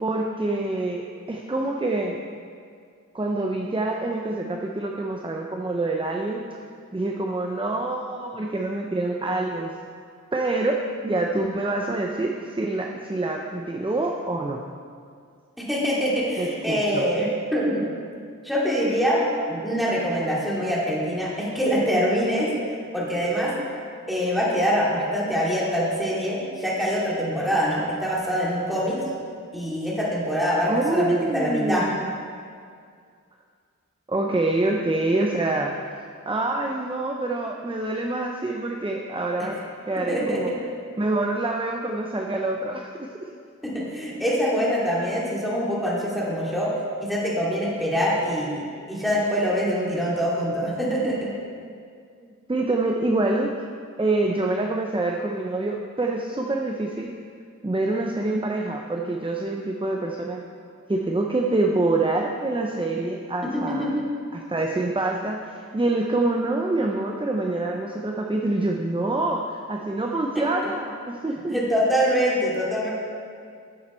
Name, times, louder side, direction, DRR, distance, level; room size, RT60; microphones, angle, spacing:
voice 1, 0.0-2.2 3.1-6.4 6.9-9.7 10.3-10.8 11.0-14.6 16.4-17.1 30.7-32.1 34.1-35.7 36.3-39.6 39.9-40.5 41.0-43.3 52.5-53.5 54.0-57.1 57.6-60.4 60.9-63.9 64.3-71.5, right 2 dB, 15° right, 1 dB, 0.6 m, -26 dB
voice 2, 15.6-17.9 18.4-22.5 22.9-23.5 24.1-29.0 29.5-31.9 39.4-39.5 40.1-40.6 43.6-48.6 48.9-51.3 63.4-64.1 70.3-70.4 71.5-72.9, equal, ahead, -6 dB, 2.6 m, -24 dB
10.0 x 7.3 x 4.4 m, 2.2 s
wide cardioid pair, 60°, 32 cm